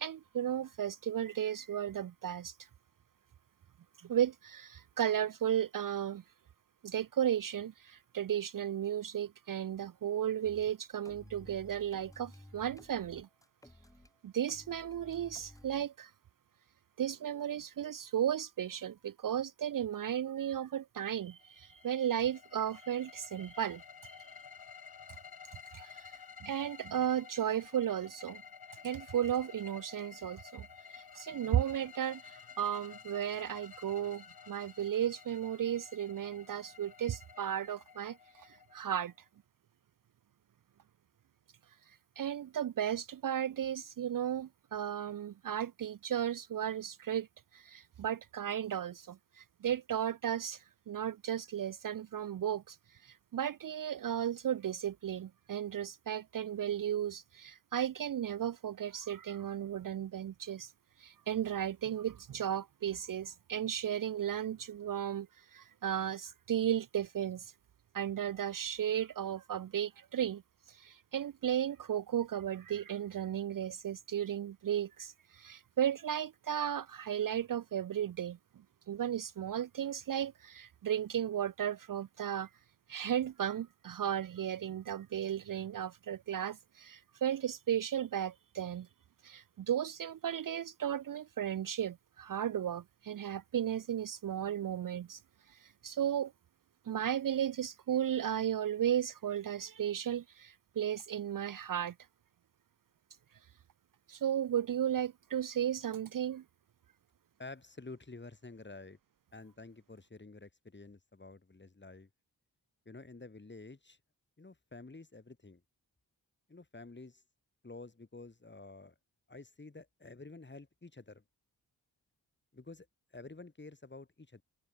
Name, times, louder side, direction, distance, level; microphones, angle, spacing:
voice 1, 0.0-2.5 4.0-6.2 6.8-13.3 14.2-16.1 17.0-24.2 25.7-28.4 28.8-39.1 42.2-47.3 47.5-52.8 53.0-60.7 61.0-67.5 67.9-70.4 70.7-78.4 78.9-82.5 82.9-88.9 89.2-95.2 95.5-96.3 96.9-101.9 104.1-106.4, right 10 dB, 55° right, 0.5 m, -35 dB
sound 1, 10.4-10.7 11.1-14.1 14.5-15.8, left 1 dB, 10° left, 4.2 m, -56 dB
sound 2, 21.3-39.1, left 6 dB, 65° left, 2.9 m, -53 dB
voice 2, 107.4-109.0 109.3-112.1 112.8-114.0 114.4-115.6 116.5-117.2 117.6-118.9 119.3-121.2 122.5-124.4, left 3 dB, 30° left, 4.9 m, -50 dB
wide cardioid pair, 115°, 39 cm